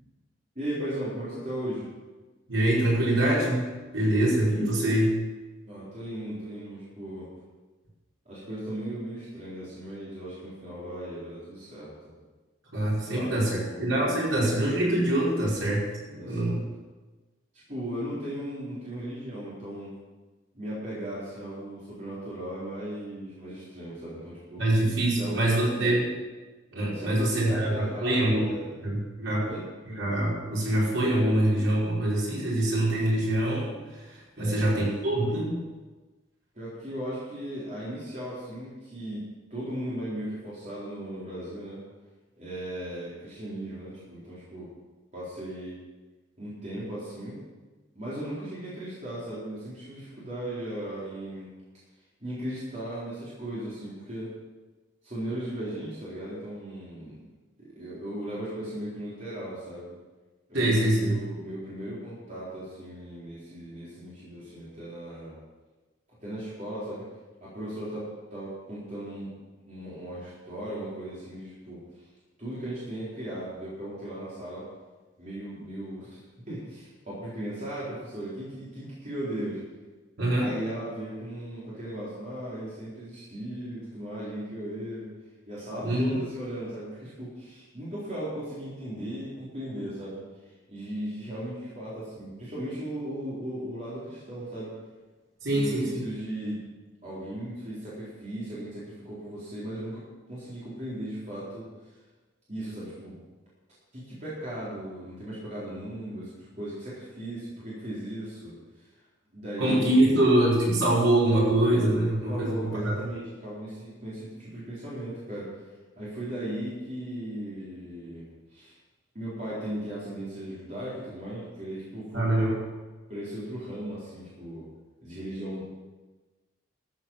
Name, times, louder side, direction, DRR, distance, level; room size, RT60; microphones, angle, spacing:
voice 1, 0.5-1.9 5.7-7.3 8.3-11.9 13.0-13.8 14.2-14.4 16.2-16.6 17.7-19.9 20.5-24.6 25.2-25.9 26.9-28.8 29.4-29.6 34.4-34.8 36.5-39.2 39.5-41.8 42.4-44.7 45.1-45.8 46.4-47.4 47.9-51.5 52.2-54.3 55.0-57.2 57.6-59.9 60.5-65.4 66.2-67.1 67.4-69.3 69.6-71.8 72.4-74.7 75.2-79.6 80.4-85.1 85.5-90.2 90.7-94.7 95.5-96.6 97.0-101.6 102.5-103.2 103.9-108.9 109.3-110.4 112.3-115.7 116.0-118.7 119.1-122.6 123.1-124.6 125.0-125.7, right 1 dB, 35° right, -9 dB, 4.2 m, -37 dB
voice 2, 2.5-3.6 3.9-5.1 12.7-16.6 24.6-26.1 26.7-28.6 28.8-29.5 29.9-35.6 60.5-61.2 80.2-80.5 85.8-86.2 95.4-96.0 109.6-112.9 122.1-122.6, right 1 dB, 80° right, -5 dB, 5.1 m, -24 dB
13.5 x 8.6 x 7.4 m, 1.2 s
head